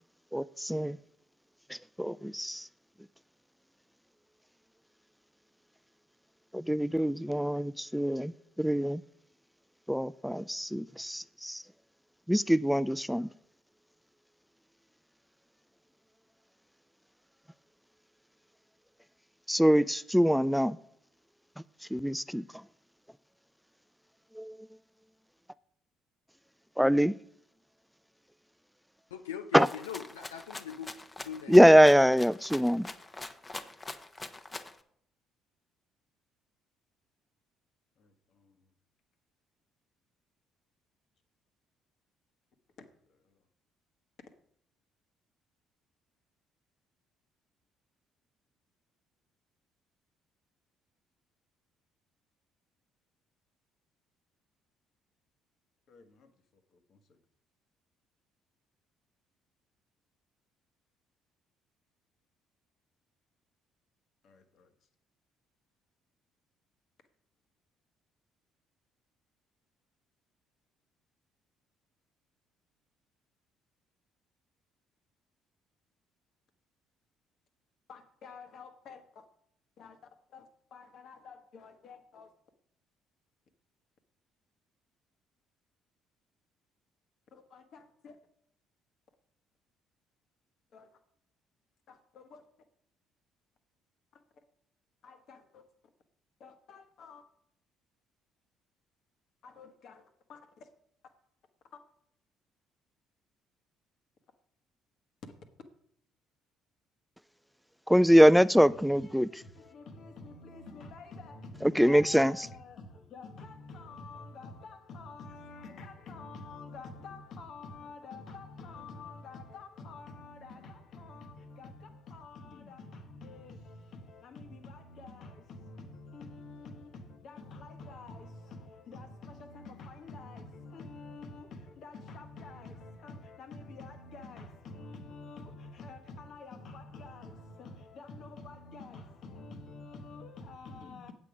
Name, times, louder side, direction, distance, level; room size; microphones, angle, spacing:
voice 1, 0.3-1.0 1.7-2.7 6.5-8.3 8.6-9.0 9.9-11.6 12.3-13.3 19.5-20.8 21.9-22.4 24.4-24.6 26.8-27.1 29.5-29.7 31.5-32.9 107.9-109.4 111.6-112.5, equal, ahead, 0.3 m, -24 dB
voice 2, 29.1-30.9 31.2-31.5, left 9 dB, 85° left, 0.5 m, -41 dB
Rattle (instrument), 29.6-34.8, left 2 dB, 25° left, 0.9 m, -44 dB
voice 3, 38.0-38.7 43.2-43.4 55.9-56.3 56.7-57.2 64.2-64.7 77.9-79.2 79.8-82.3 87.3-88.2 90.7-91.0 91.9-92.4 94.1-94.2 95.0-95.6 96.4-97.2 99.4-100.7 108.6-141.1, left 3 dB, 60° left, 1.4 m, -48 dB
8.2 x 7.6 x 4.9 m
hypercardioid pair, 50°, 0 cm